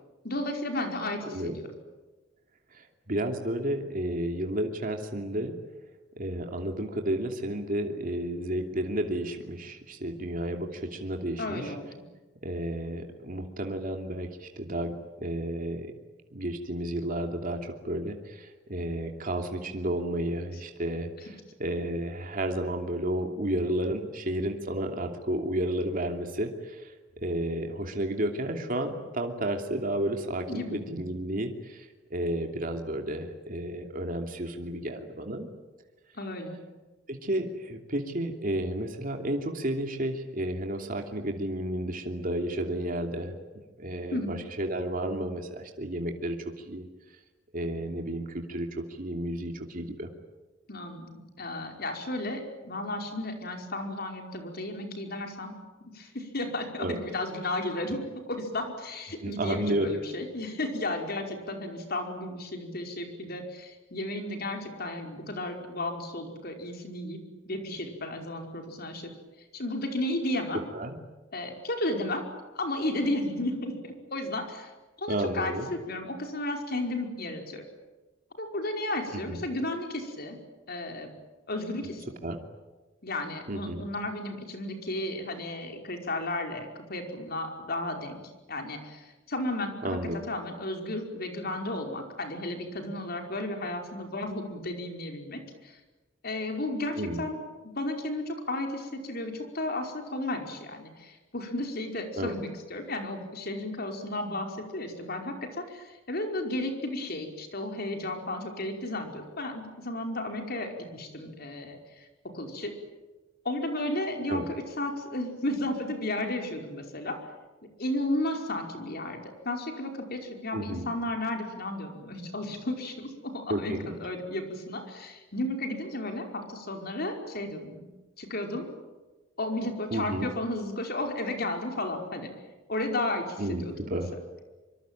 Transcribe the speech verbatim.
Dolayısıyla ben de ait hissediyorum. Biraz böyle, eee, yıllar içerisinde, eee, anladığım kadarıyla senin de, eee, zevklerin de değişmiş, işte, dünyaya bakış açın da değişmiş. Öyle. Eee, muhtemelen belki, işte, daha, eee, geçtiğimiz yıllarda daha çok böyle, eee, kaosun içinde olmayı, işte, eee, her zaman böyle o uyarıların, şehrin sana artık o uyarıları vermesi, eee, hoşuna gidiyorken şu an tam tersi daha böyle sakinlik ve Gibi. dinginliği, eee, biraz böyle, eee, önemsiyorsun gibi geldi bana. Öyle. Peki, peki, eee, mesela en çok sevdiğin şey, eee, hani, o sakinlik ve dinginliğin dışında yaşadığın yerde, Hı eee, hı. başka şeyler var mı? Mesela, işte, yemekleri çok iyi, eee, ne bileyim, kültürü çok iyi, müziği çok iyi gibi. Anladım. Eee, ya, şöyle, valla şimdi, yani, İstanbul'dan gelip de burada yemek iyi dersem yani, hani, Evet. biraz günah girerim. O yüzden Hı hı, diyemeyeceğim öyle bir anlıyorum. şey. Yani, gerçekten, hani, İstanbul gibi bir şehirde yaşayıp bir de yemeğin de gerçekten, yani, bu kadar bağımlısı olup bu kadar iyisini yiyip ve pişirip ben aynı zamanda profesyonel şefim. Şimdi buradakine iyi diyemem. Süper. Eee, kötü de demem ama iyi de diyemem yani. O yüzden ona çok ait Anladım. hissetmiyorum. O kısmı biraz kendim yaratıyorum. Ama burada neye ait Hı hissediyorum? hı. Mesela güvenlik hissi, eee, özgürlük hissi. Süper. Yani Hı bu hı. bunlar benim içimdeki, hani, kriterlerle, kafa yapımla daha denk. Yani tamamen, hakikaten Anladım. tamamen özgür ve güvende olmak, hani, hele bir kadın olarak böyle bir hayatında var olup deneyimleyebilmek. Eee, bu Hımm. gerçekten bana kendimi çok ait hissettiriyor ve çok da aslında kolaymış yani. Bu arada şeyi de Evet. söylemek istiyorum, yani o şehrin kaosundan bahsetti ya, işte, ben hakikaten evet, böyle gerekli bir şey, işte, o heyecan falan çok gerekli zannediyordum. Ben zamanında Amerika'ya gitmiştim, eee, okul için. Orada, böyle, New Evet. York'a üç saat mesafede bir yerde yaşıyordum mesela. İnanılmaz sakin bir yerdi. Ben sürekli böyle kapıyı açıyordum. Hı "Ya, bu hı. insanlar nerede?" falan diyordum. Böyle hiç alışmamışım o Çok Amerika'nın ilginç. öyle bir yapısına. New York'a gidince, böyle, hafta sonları şey diyordum, çıkıyordum, o millet böyle Hı hı. çarpıyor falan, hızlı hızlı koşuyor. "Oh, eve geldim." falan, hani. Orayı daha ait Hımm, hissediyordum süper. mesela.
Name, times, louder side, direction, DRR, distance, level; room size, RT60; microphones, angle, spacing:
voice 1, 0.2-1.7 11.4-11.9 30.5-30.8 36.1-36.6 44.1-44.4 50.7-55.5 55.8-67.2 67.4-69.1 69.5-70.6 71.3-72.2 72.5-74.7 75.0-77.6 78.4-80.4 80.7-81.1 81.5-82.1 83.0-88.2 88.5-95.8 96.2-97.4 97.6-112.0 112.3-112.7 113.4-117.2 117.8-127.9 128.2-128.7 129.4-132.3 132.7-133.9, left 1 dB, 55° left, 4 dB, 5.0 m, -33 dB
voice 2, 1.2-1.6 2.7-5.6 6.2-11.7 12.4-15.9 16.3-35.5 37.1-43.3 43.8-46.8 47.5-50.1 56.8-57.0 59.2-59.9 70.7-70.9 75.1-75.7 79.1-79.4 82.2-82.4 83.5-83.9 89.8-90.2 97.0-97.2 102.1-102.4 114.3-114.5 120.5-120.9 123.5-123.9 129.9-130.3 133.4-134.1, right 1 dB, 45° right, 4 dB, 2.8 m, -32 dB
25.0 x 25.0 x 9.1 m, 1.2 s
head